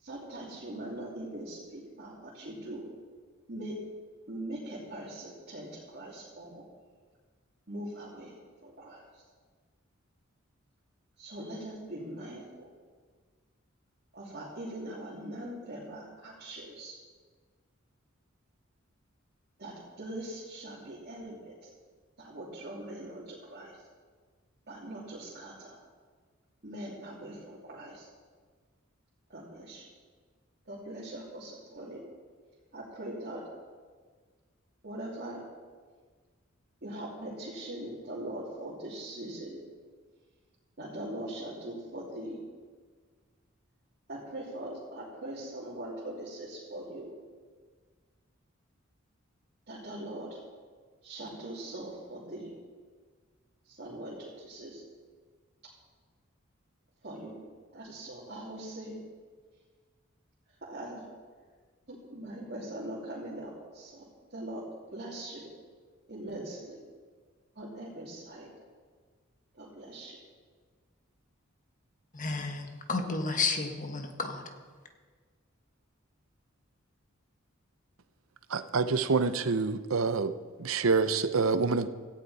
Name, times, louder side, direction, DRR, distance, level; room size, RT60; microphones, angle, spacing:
voice 1, 0.0-2.8 3.5-3.8 4.3-6.6 7.7-8.3 8.6-9.2 11.2-12.7 14.1-17.0 19.6-21.7 22.2-23.8 24.7-25.8 26.6-28.1 29.3-29.9 30.7-32.0 32.7-33.5 34.8-35.5 36.8-39.6 40.8-42.4 44.1-47.1 49.7-50.4 51.0-52.5 53.6-54.8 57.0-57.4 57.7-59.0 60.6-61.0 61.9-65.5 66.1-66.8 67.5-68.5 69.5-70.2, right 1 dB, 50° right, -7 dB, 2.9 m, -41 dB
voice 2, 72.1-74.4, left 4 dB, 40° left, 4 dB, 1.5 m, -32 dB
voice 3, 78.5-80.3 80.6-81.9, right 4 dB, 80° right, 12 dB, 0.8 m, -27 dB
17.5 x 14.5 x 4.2 m, 1.6 s
head